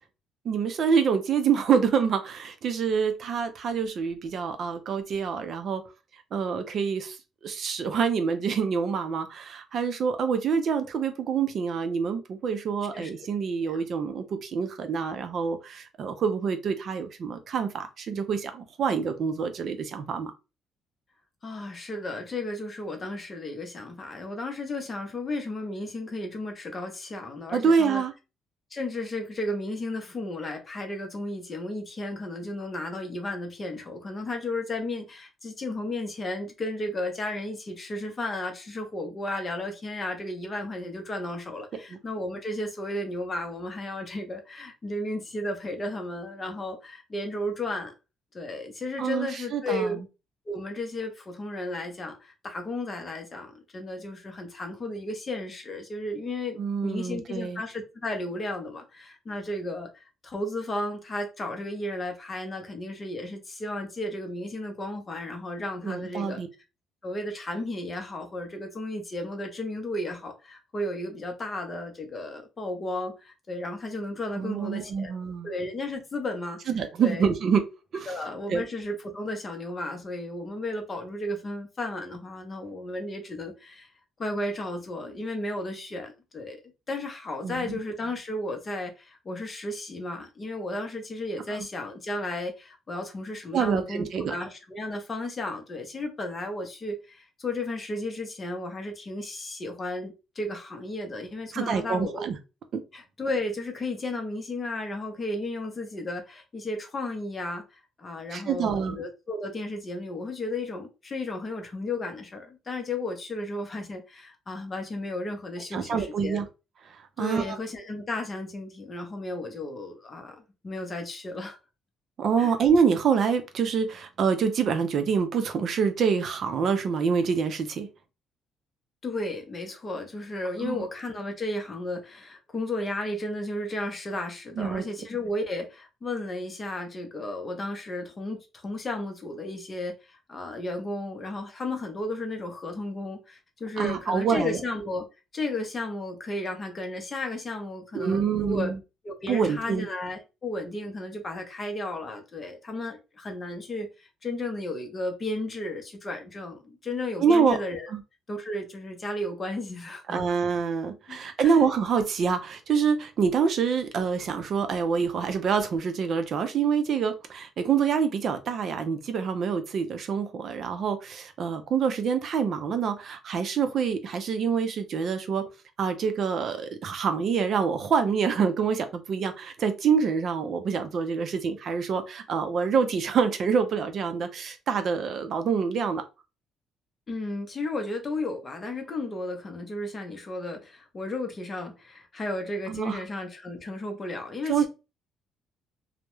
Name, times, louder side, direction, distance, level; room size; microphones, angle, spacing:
voice 1, 0.4-5.8 6.3-7.2 7.4-20.3 27.5-28.1 49.0-50.0 56.6-57.6 65.8-66.5 74.4-75.5 76.7-77.6 77.9-78.1 78.5-78.6 87.4-87.7 93.5-94.3 101.5-102.4 102.7-102.8 108.3-109.0 115.7-116.4 117.2-117.6 122.2-127.9 130.6-130.8 134.6-134.8 143.8-144.6 147.9-148.8 149.3-149.9 157.2-157.6 157.9-158.0 160.1-175.5 175.8-186.0 192.7-193.0 194.5-194.7, right 6 dB, 50° right, 0.4 m, -26 dB
voice 2, 21.4-28.0 28.7-47.9 48.3-50.0 50.5-66.4 67.0-75.1 75.4-76.6 77.0-77.3 78.1-83.9 84.2-86.6 86.9-102.3 102.9-116.4 117.2-121.6 122.4-122.5 129.0-145.0 145.3-148.7 149.0-157.9 158.3-160.2 161.1-161.6 187.1-194.7, left 1 dB, 30° left, 0.6 m, -34 dB
2.3 x 2.0 x 2.9 m
cardioid pair, 130°, 0 cm